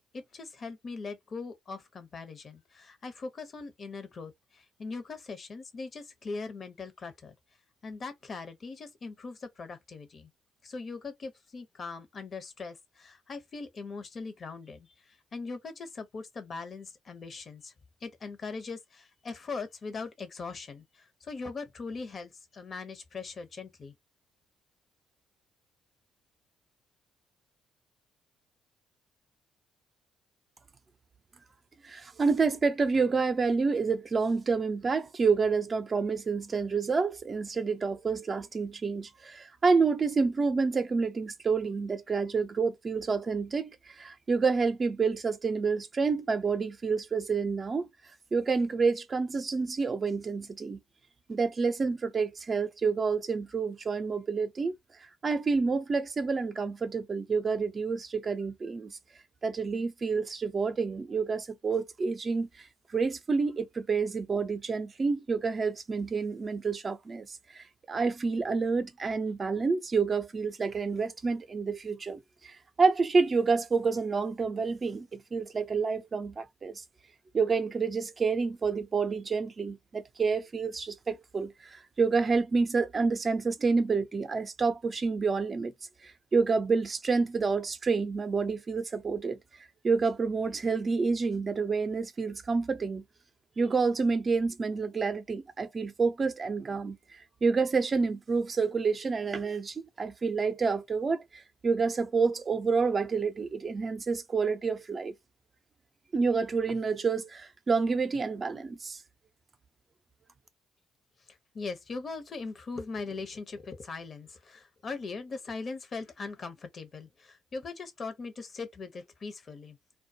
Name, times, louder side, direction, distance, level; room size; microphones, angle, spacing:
voice 1, 0.0-7.3 7.8-10.3 10.6-17.7 18.0-23.9 111.3-119.8, left 4 dB, 45° left, 0.8 m, -40 dB
voice 2, 31.8-47.9 48.3-50.8 51.3-54.7 55.2-59.0 59.4-76.8 77.3-85.7 86.0-89.4 89.8-93.0 93.6-105.1 106.1-109.0, right 4 dB, 40° right, 0.5 m, -28 dB
2.2 x 2.1 x 2.7 m
hypercardioid pair, 50°, 0 cm